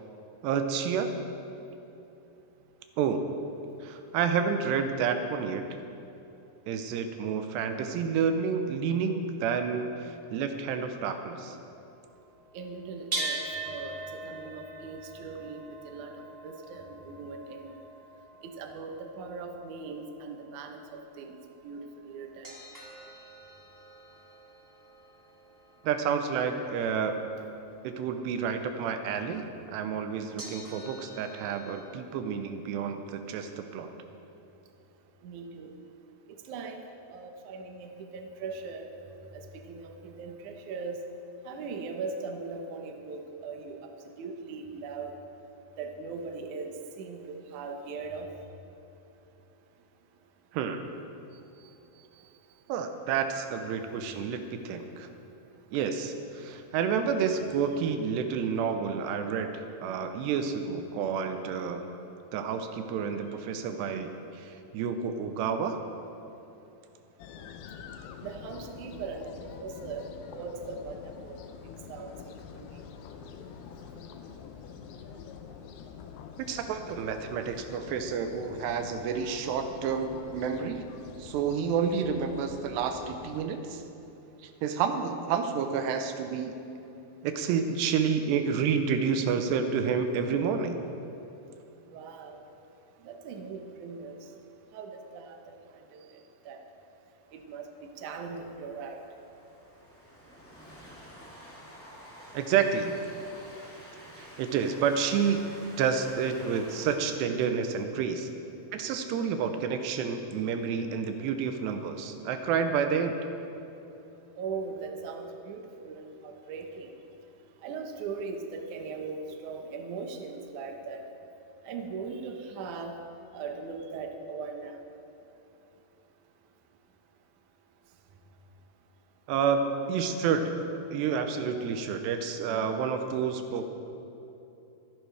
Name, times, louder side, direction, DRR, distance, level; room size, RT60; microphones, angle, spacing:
voice 1, 0.4-1.1 3.0-3.3 3.8-5.6 6.7-11.6 25.8-27.2 27.8-33.9 50.5-50.8 52.7-55.1 55.7-61.9 62.3-65.8 76.4-80.9 81.2-83.8 84.4-86.6 87.2-90.7 102.3-102.9 104.2-105.4 105.8-108.3 108.7-113.2 129.3-130.5 130.9-133.7, right 6 dB, 90° right, 7 dB, 3.0 m, -29 dB
sound 1, 11.9-28.0 28.9-29.0 30.4-31.8, right 2 dB, 30° right, 1.1 m, -43 dB
voice 2, 12.5-17.7 18.4-21.3 21.6-22.5 35.2-35.7 36.5-36.8 37.1-38.9 39.3-41.1 41.4-45.1 45.8-48.3 52.2-52.3 68.2-71.4 71.9-72.8 91.9-92.4 93.0-94.2 94.7-95.6 95.9-96.6 97.3-99.0 114.4-116.9 117.6-121.1 121.6-122.9 123.3-124.8, right 4 dB, 65° right, 4 dB, 2.0 m, -40 dB
sound 2, 67.2-83.5, left 7 dB, 80° left, 2.7 m, -46 dB
Train, 97.2-107.0, equal, 5° left, 1.0 m, -50 dB
24.5 x 11.0 x 3.4 m, 2.9 s
omnidirectional pair, 4.7 m